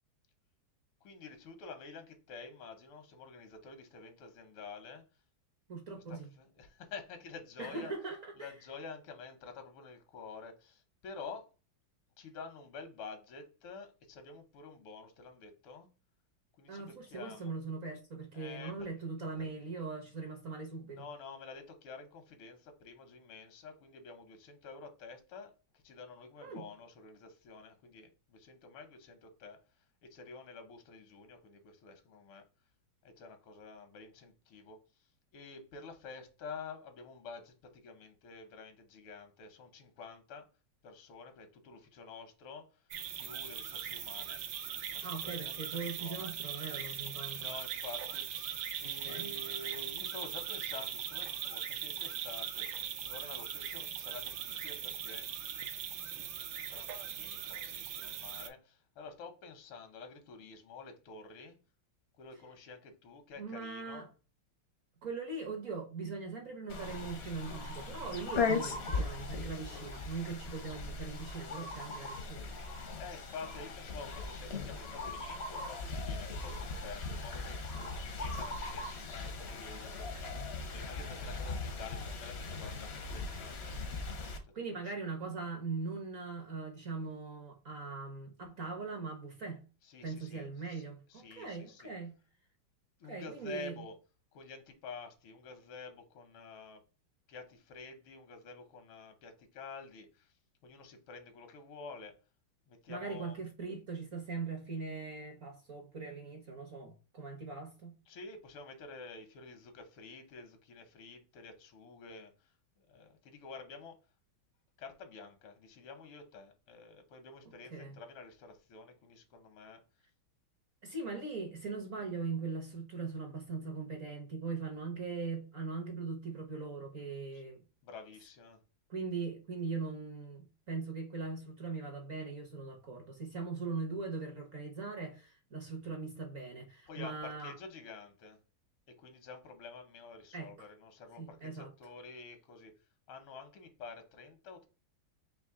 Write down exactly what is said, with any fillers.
Quindi hai ricevuto la mail anche te, immagino, siamo organizzatori di questo evento aziendale. Purtroppo Questa sì. f- che la gioia, la gioia anche a me è entrata proprio nel cuore. Però ci danno un bel budget e ci abbiamo pure un bonus, te l'hanno detto? Quindi ci Ah, forse questo me lo becchiamo. sono perso perché non Eh, ho letto perché- tutta la per- mail, io ci sono rimasta male subito. No, no, me l'ha detto Chiara in confidenza prima giù in mensa, quindi abbiamo duecento euro a testa che ci danno noi come Mm, bonus organizzazione, quindi duecento me, duecento te e ci arrivano nella busta di giugno, quindi questo dai, secondo me è già una cosa, un bel incentivo. E per la festa abbiamo un budget praticamente veramente gigante, sono cinquanta persone, perché è tutto l'ufficio nostro, più le risorse umane, ma Ah, ok, cinquantina di perché solo l'ufficio persone. nostro non erano cinquanta. No, infatti, Ok. e io stavo già pensando, siccome siamo tutti in estate, ora la location sarà difficile perché sarà un pochino, diciamo, vicino al mare. Allora stavo pensando all'agriturismo, alle torri, quello che conosci anche tu, che è Ma carino. quello lì, oddio, bisogna sempre prenotare molto in anticipo, però lì è Ok. figo effettivamente, arriva la piscina, non che ci possiamo buttare in piscina, però c'è anche la piscina. Eh, infatti, io pensavo proprio se mettiamo i tavolini intorno alla piscina, tutto perfetto, in modo che si mettano assieme, si pranza lì, e anche perché la cosa più bella, secondo me, è la vista panoramica del mare, cioè Quindi magari bellissimo. una cosa non, eh, diciamo, a, a tavola, ma a buffet. Sì, sì, Penso sia il sì, sì, meglio. Ok, sì, sì, sì. ok. Un Ok, quindi gazebo con gli antipasti, un gazebo con eh, piatti freddi, un gazebo con eh, piatti caldi, ognuno si prende quello che vuole. magari qualche Mettiamo. fritto ci sta sempre a fine pasto oppure all'inizio, non lo so, come antipasto. Sì, possiamo mettere i fiori di zucca fritti, le zucchine fritte, le acciughe. Eh, ti dico, guarda, abbiamo carta bianca, decidiamo io e te. Eh, poi abbiamo Ok. esperienza entrambi nella ristorazione, quindi secondo me. Sì, ma lì, se non sbaglio, in quella struttura sono abbastanza competenti, poi fanno anche, hanno anche prodotti proprio loro, che... Bravissima. quindi, quindi io non penso che quella struttura mi vada bene, io sono d'accordo. Se siamo solo noi due a dover organizzare, la struttura mi sta bene, Poi ha un parcheggio ma gigante e quindi c'è un problema almeno da ecco, risolvere. Non servono sì, esatto. parcheggiatori e così. Hanno anche, mi pare, trenta o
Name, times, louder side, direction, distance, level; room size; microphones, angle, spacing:
voice 1, 1.0-5.0 5.9-7.9 8.4-11.5 12.2-15.9 16.6-17.5 18.3-18.9 19.4-19.5 20.9-32.4 33.0-34.8 35.3-40.5 40.8-42.8 43.2-46.3 47.4-55.3 56.7-56.9 57.2-61.6 62.2-64.1 73.0-84.9 89.8-91.9 93.0-93.9 94.3-96.8 97.3-100.3 100.6-102.2 102.7-103.4 108.1-112.5 112.8-114.0 114.8-119.8 127.3-127.4 127.8-128.6 136.9-138.4 138.9-142.7 143.1-144.7, left 4 dB, 90° left, 1.7 m, -49 dB
voice 2, 5.7-6.3 7.6-8.5 16.7-21.1 26.4-26.7 45.0-47.5 48.8-49.3 63.4-64.1 65.0-72.5 84.5-89.6 90.0-92.2 93.1-93.7 102.9-107.9 117.7-117.9 120.8-127.6 128.9-137.5 140.3-140.7 141.2-141.7, right 4 dB, 55° right, 0.9 m, -40 dB
sound 1, 42.9-58.5, right 9 dB, 75° right, 1.3 m, -40 dB
sound 2, 66.7-84.4, left 3 dB, 70° left, 0.6 m, -39 dB
4.2 x 2.9 x 3.6 m
omnidirectional pair, 2.2 m